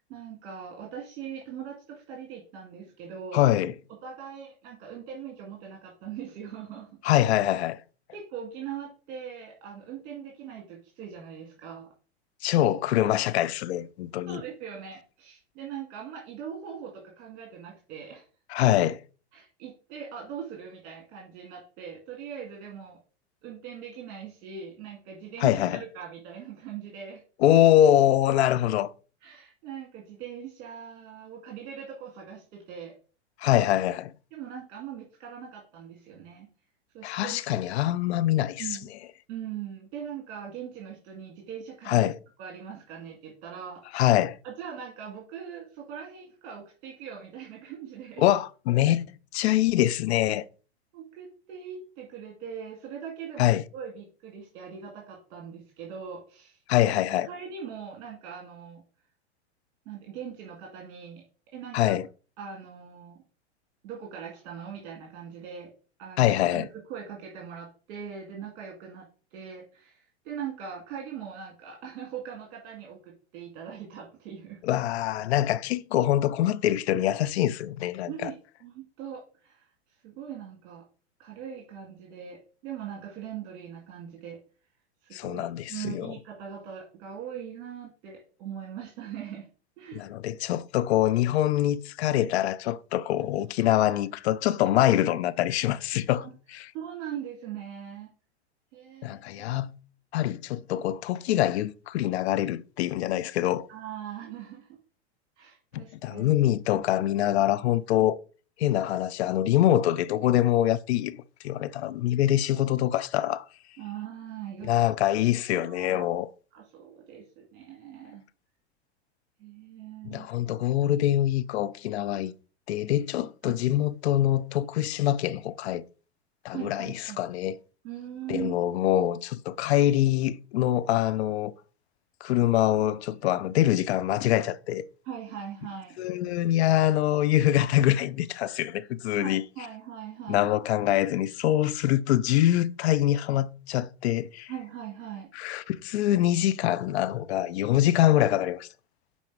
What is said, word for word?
なんか私、友達とふたりで行ったんですけど、はい。お互いなんか運転免許持ってなかったんですよ。はいはいはいはい。結構沖縄って、あの、運転できないときついじゃないですか。超車社会っすね、本当に。そうですよね。で、なんかあんま移動方法とか考えてなくて、はい。行って、あ、どうするみたいな感じになって、とりあえずでも運転できないし、なんか自転はいはいはい。車乗るかみたいな感じで、おー、なるほど。なんか自転車を借りれるとこを探してて、はいはいはいはい。でもなんかあんま見つからなかったんですよね。そして、確かにあんま見ないっうん。すね。うん。で、なんか現地の人に自転車貸しはい。てるとこありますかねって言ったら、はい。あ、じゃあなんか僕そこら辺行くから送っていくよみたいな感じで うわ、めっちゃいいですね。送っていってくれて、それだけでもすはい。ごいびっくりしてありがたかったんですけど、はいはいはい。帰りもなんかあの、なんで現地の方に、え、なんか、はい。あの、どこから来たのみたいな感じで、あはの、いはいはい。声かけてもらって、で、仲良くなって、で、なんか、帰りもなんか、他の方に送っていただいたっていう。わー、なんか結構ほんと困ってる人に優しいんですよね、なんか。はい、本当、すごいなんか、軽い感じで、でもなんかフレンドリーな感じで、すごい、そうなんでうん、いいすよ。方々が多いなって思いましたね。なので、ちょっとこう、日本に疲れたら、ちょっとこう、沖縄に行くと、ちょっとマイルドになったりしますよ。あ、そうなんですね。へなんか、え。やっぱりちょっとこう、時がゆっくり流れるっていうんじゃないですけど、ああ、確かに。海とか見ながら、本当変な話、あの、リモートでどこでもやっていいよって言われたら、海辺で仕事とかしたら、ああ、良さなんかいいっすよね、もあ、そうですね。へう。だ、え。本当ゴールデンウィークは沖縄行って、で、ちょっと地元の徳島県の方帰ったはいはいぐらいっすはい。かね。うーん。でももう、ちょっと帰りの、あの、車をちょっとあの、出る時間間違えちゃって、はいはいはい。普通にあの、夕方ぐらいに出たんですよね、普通はいに。はいはいはい。何も考えずに。そうすると渋滞にはまっちゃって、はいはいはい。普通にじかんなのがよじかんぐらいかかりました。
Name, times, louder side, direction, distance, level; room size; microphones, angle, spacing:
voice 1, 0.1-3.4 4.0-7.0 8.1-11.9 14.3-18.3 19.3-23.0 23.4-27.2 29.2-33.0 34.3-36.5 36.9-37.6 38.6-38.9 39.3-42.1 42.4-44.0 44.4-48.2 50.9-56.9 57.2-58.8 59.9-61.2 61.5-62.0 62.4-63.2 63.8-65.7 66.0-74.6 78.1-78.4 78.6-79.7 80.0-80.8 81.2-84.4 85.0-89.5 89.8-90.1 92.1-92.2 96.2-96.3 96.7-98.1 98.7-99.6 103.7-104.8 105.4-106.4 113.8-114.8 115.5-116.1 116.5-118.2 119.4-120.3 123.4-123.6 126.5-127.2 127.8-128.7 135.0-136.0 139.2-140.5 144.5-145.3, right 8 dB, 50° right, 1.9 m, -41 dB
voice 2, 3.3-3.7 7.0-7.8 12.4-14.4 18.5-19.0 25.4-25.8 27.4-28.9 33.4-34.1 37.0-38.8 41.9-42.2 43.9-44.4 48.2-50.5 53.4-53.6 56.7-57.3 61.7-62.1 66.2-66.7 74.6-78.3 85.1-86.1 89.9-96.7 99.0-99.7 100.1-103.7 105.7-108.2 108.6-113.5 114.6-116.3 120.0-122.3 122.7-125.8 126.4-127.6 128.3-131.5 132.2-134.8 136.0-139.4 140.3-144.5 145.3-148.7, left 13 dB, 70° left, 0.5 m, -24 dB
5.8 x 4.2 x 4.6 m
hypercardioid pair, 120°, 34 cm